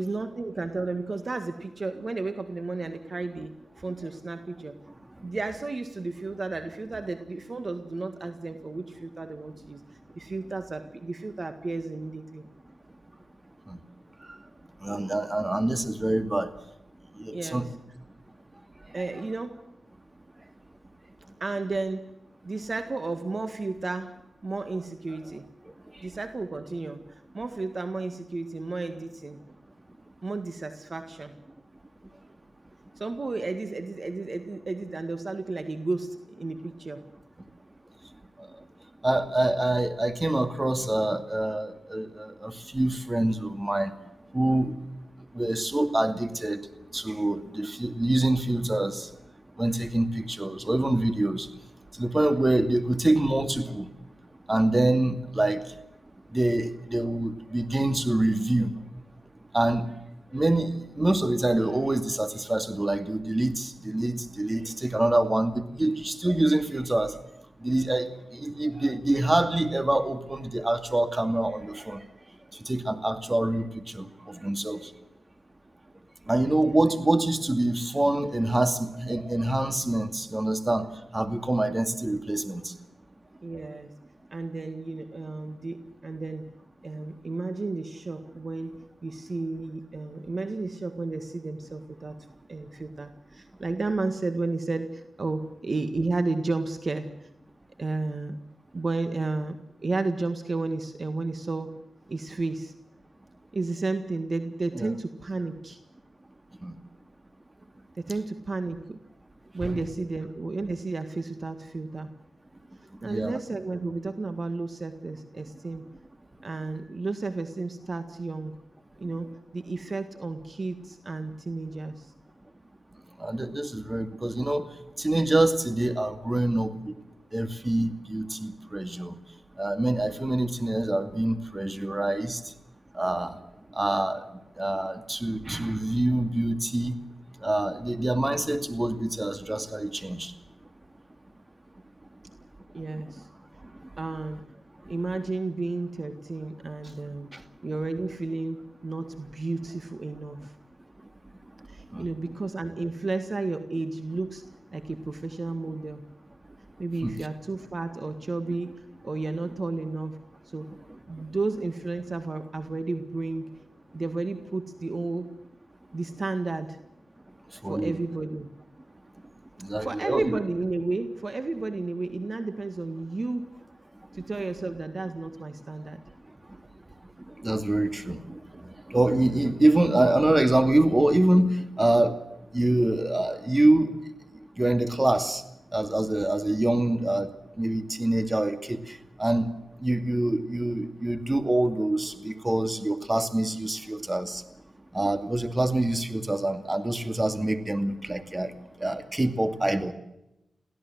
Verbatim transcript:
There's nothing you can tell them because that's the picture. When they wake up in the morning and they carry the phone to snap picture, they are so used to the filter that the filter that the phone does do not ask them for which filter they want to use. The filters are the filter appears immediately. Um, and, and this is very bad. Yeah, so Yes, uh, you know, and then the cycle of more filter, more insecurity. The cycle will continue. More filter, more insecurity, more editing, more dissatisfaction. Some people will edit, edit, edit, edit, edit, and they'll start looking like a ghost in the picture. I, I, I I came across a, a, a, a few friends of mine who were so addicted to the fil- using filters when taking pictures or even videos to the point where they could take multiple and then like they they would begin to review, and many most of the time they're always dissatisfied, so they like they'll delete delete delete take another one but you still using filters. These, uh, it, it, they, they hardly ever opened the actual camera on the phone to take an actual real picture of themselves. And you know what what used to be fun enhance, en- enhancements, you understand, have become identity replacements. Yes, and then you know, um, the and then um, imagine the shock when you see, um, imagine the shock when they see themselves without uh, filter. Like that man said when he said, "Oh, he, he had a jump scare." Uh, when uh, he had a jump scare when he s- uh, when he saw his face. It's the same thing. They they Yeah. tend to panic. They tend to panic when they see them when they see their face without filter. Now, the Yeah. next segment, we'll be talking about low self esteem. And low self esteem starts young, you know, the effect on kids and teenagers. And th- this is very because you know teenagers today are growing up with heavy beauty pressure. Uh, many, I feel many teenagers are being pressurized uh, uh, uh, to to view beauty. Uh, the, their mindset towards beauty has drastically changed. Yes. And imagine being thirteen and um, you're already feeling not beautiful enough. You know, because an influencer your age looks like a professional model. Maybe if you are too fat or chubby or you're not tall enough. So those influencers have, have already bring they've already put the whole the standard For for you, everybody. For exactly. Oh, everybody in a way, for everybody in a way, it now depends on you to tell yourself that that's not my standard. that's very true. Or e- e- even uh, another example, even, or even uh, you uh, you you're in the class as, as a as a young uh, maybe teenager or a kid, and you you you you do all those because your classmates use filters, uh, because your classmates use filters, and, and those filters make them look like a, a K-pop idol.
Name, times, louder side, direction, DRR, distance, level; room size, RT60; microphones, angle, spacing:
voice 1, 0.0-4.8 5.2-9.8 10.1-12.4 17.3-17.7 18.9-19.6 21.4-22.1 22.4-24.2 24.4-25.5 26.0-29.4 30.2-31.3 33.0-37.0 83.4-83.9 84.3-86.5 86.8-88.7 89.0-97.3 97.8-98.4 98.7-101.7 102.1-102.7 103.5-105.8 108.0-109.0 109.5-112.1 113.0-115.8 116.4-118.5 119.0-122.1 142.7-143.3 144.0-144.4 144.9-147.3 147.6-150.5 151.7-154.4 154.7-156.0 156.8-158.7 159.0-160.2 160.5-160.7 161.1-163.5 163.9-165.3 165.9-166.8 167.6-168.5 169.7-173.5 174.1-176.0, right 3 dB, 45° right, 9 dB, 1.8 m, -32 dB
voice 2, 14.8-16.5 17.2-17.6 39.0-43.9 44.3-44.8 45.4-46.6 46.9-49.1 49.6-51.5 52.0-53.9 54.5-55.6 56.3-58.7 59.5-59.9 60.3-67.1 67.6-72.0 72.7-73.7 73.9-74.8 76.3-80.9 81.1-82.6 104.8-104.9 106.6-106.7 109.6-109.7 113.0-113.4 123.2-124.6 125.0-126.9 127.3-129.2 129.6-132.4 133.0-133.3 133.8-134.2 134.6-137.0 137.4-140.3 151.9-152.1 157.0-157.1 167.6-168.0 169.6-170.4 177.4-178.2 178.9-182.1 182.5-183.9 184.6-185.4 185.7-187.3 187.6-188.8 189.2-189.5 189.8-194.4 194.9-198.5 198.8-199.9, right 1 dB, 25° right, 9 dB, 2.4 m, -25 dB
23.5 x 16.5 x 7.9 m, 0.87 s
cardioid pair, 65°, 0 cm